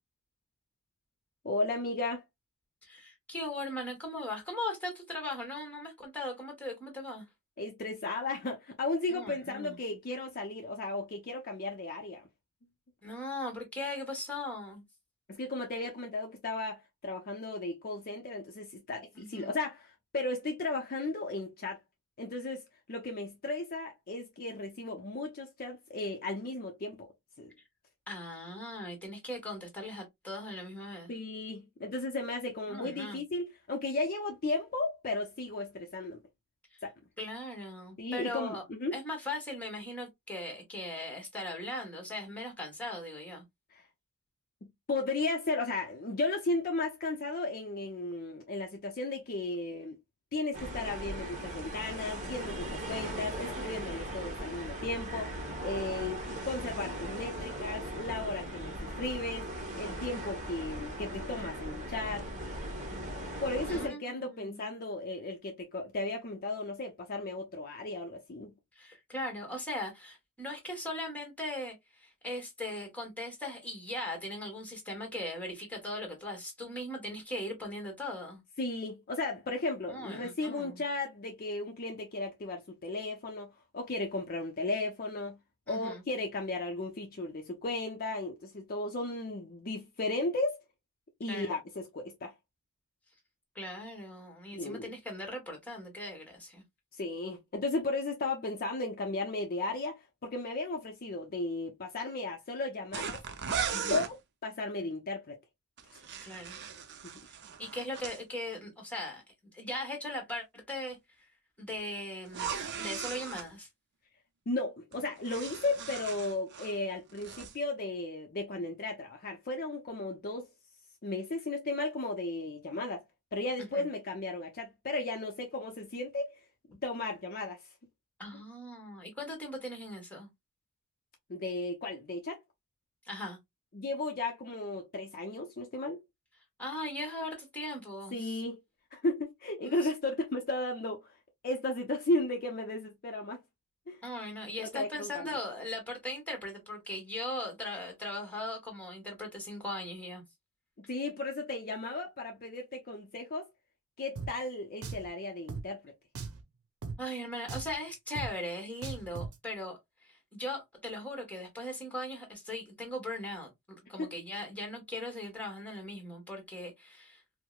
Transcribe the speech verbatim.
Hola amiga, ¿Qué hubo, hermana? ¿Cómo vas? ¿Cómo está tu trabajo? No, no me has contado. ¿Cómo te, cómo te va? estresada. Aún sigo No, pensando no. que quiero salir, o sea, o que quiero cambiar de área. No, ¿por qué? ¿Qué pasó? Es que como te había comentado que estaba trabajando de call center, entonces sí está difícil. O Ujú. sea, pero estoy trabajando en chat. Entonces, lo que me estresa es que recibo muchos chats eh, al mismo tiempo. Sí. Ah, y tienes que contestarles a todos a la misma vez. Sí, entonces se me hace como No, muy no. difícil, aunque ya llevo tiempo, pero sigo estresándome. O sea, Claro, sí, y como, pero ujú. es más fácil, me imagino, que, que estar hablando. O sea, es menos cansado, digo yo. Podría ser, o sea, yo lo siento más cansado en, en, en la situación de que tienes que estar abriendo muchas ventanas, viendo muchas cuentas, escribiéndoles todos al mismo tiempo, eh, conservar tus métricas, la hora que les escribes, el tiempo que, que te tomas en el chat. Por eso es el que ando Mm. pensando, el, el que te, co- te había comentado, no sé, pasarme a otro área o algo así. Claro, o sea, no es que solamente este contestas y ya, tienen algún sistema que verifica todo lo que tú haces. Tú mismo tienes que ir poniendo todo. Sí, o sea, por ejemplo, Ay, recibo un no. chat de que un cliente quiere activar su teléfono o quiere comprar un teléfono o Ujú. quiere cambiar algún feature de su cuenta, entonces todos son diferentes y a Claro, veces cuesta. claro. Y encima Mm, tienes que andar reportando, qué desgracia. sí, entonces por eso estaba pensando en cambiarme de área porque me habían ofrecido de pasarme a solo llamadas o pasarme de intérprete. Claro. ¿Y qué es lo que, que, o sea, ya has hecho la parte de, de solo llamadas? No, o sea, lo hice, pero eh, al principio de, de cuando entré a trabajar. Fueron como dos meses, si no estoy mal, como de llamadas. Pero ya después Ujú. me cambiaron a chat. Pero ya no sé cómo se siente tomar llamadas. Ah, ¿y cuánto tiempo tienes en eso? ¿De cuál? ¿De chat? Ajá. Llevo ya como tres años, si no estoy mal. Ah, ya es harto tiempo. Sí. Y creo que hasta ahorita me está dando esta situación de que me desespera más. Ay, no, y No estás sabe qué un pensando cambio. la parte de intérprete, porque yo tra- he trabajado como intérprete cinco años ya. Sí, por eso te llamaba para pedirte consejos. ¿Qué tal es el área de intérprete? Ay, hermana, o sea, es chévere, es lindo, pero yo te lo juro que después de cinco años estoy, tengo burnout, como que ya, ya no quiero seguir trabajando en lo mismo, porque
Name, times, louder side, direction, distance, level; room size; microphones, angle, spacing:
voice 1, 1.4-2.2 7.6-12.2 15.3-21.8 22.2-27.1 27.4-27.5 31.1-36.2 36.8-36.9 38.0-39.0 43.7-43.8 44.9-50.0 50.3-55.3 55.6-59.5 59.8-62.3 63.4-68.5 78.6-85.4 85.7-90.6 91.2-92.3 94.5-94.9 96.9-103.2 103.9-104.2 104.4-105.4 107.1-107.2 114.5-120.5 121.0-123.0 123.3-126.4 126.7-127.6 131.3-132.4 133.7-136.0 138.1-138.6 138.9-141.2 141.4-143.4 143.9-144.0 144.6-145.4 150.9-153.5 154.0-155.9 164.0-164.1, left 2 dB, 40° left, 0.5 m, -35 dB
voice 2, 2.8-7.2 9.1-9.8 13.0-14.8 19.1-19.5 28.1-31.1 32.7-33.2 36.7-36.8 37.2-38.6 38.9-43.4 63.7-64.6 68.7-78.4 79.9-80.8 85.7-86.0 91.3-91.5 93.5-96.6 103.7-104.0 106.2-106.5 107.3-109.2 109.5-111.2 111.6-113.7 123.6-123.8 128.2-130.3 133.0-133.4 136.6-138.4 139.6-139.7 144.0-150.2 157.0-167.2, left 1 dB, 5° left, 1.2 m, -39 dB
sound 1, 50.5-63.9, right 1 dB, 35° right, 1.0 m, -39 dB
sound 2, 102.9-104.1 105.8-108.2 112.3-113.5 114.9-116.8 117.1-117.5, right 7 dB, 50° right, 0.5 m, -38 dB
Drum, 154.2-154.3 154.8-155.1 155.5-155.6 156.1-156.4 156.8-157.0 157.5-157.7 158.2-158.3 158.8-159.3, right 4 dB, 80° right, 0.7 m, -38 dB
4.5 x 2.0 x 2.3 m
head